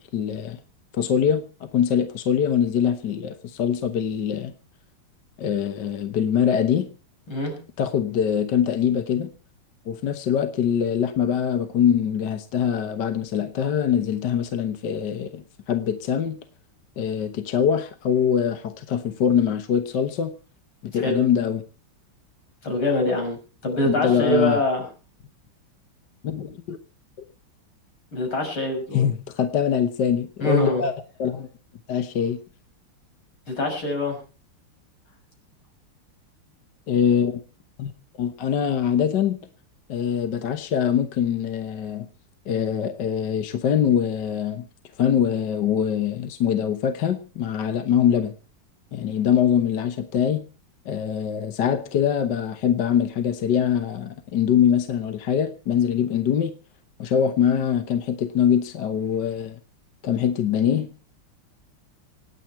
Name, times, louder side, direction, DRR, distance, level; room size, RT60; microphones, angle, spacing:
voice 1, 0.1-0.6 0.9-4.5 5.4-6.9 7.8-9.3 9.9-16.4 17.0-20.3 20.8-21.6 23.8-24.6 26.2-26.8 28.9-30.9 31.2-31.5 31.9-32.4 36.9-37.4 37.8-37.9 38.2-39.4 39.9-42.1 42.5-44.6 45.0-48.3 48.9-50.4 50.8-56.5 57.0-59.6 60.0-61.0, left 8 dB, 60° left, 8 dB, 1.6 m, -23 dB
voice 2, 22.6-23.4 23.6-24.8 28.1-29.0 30.4-30.8 33.5-34.2, left 1 dB, 75° left, 2 dB, 7.0 m, -24 dB
26.0 x 9.6 x 4.5 m, 0.36 s
omnidirectional pair, 2.3 m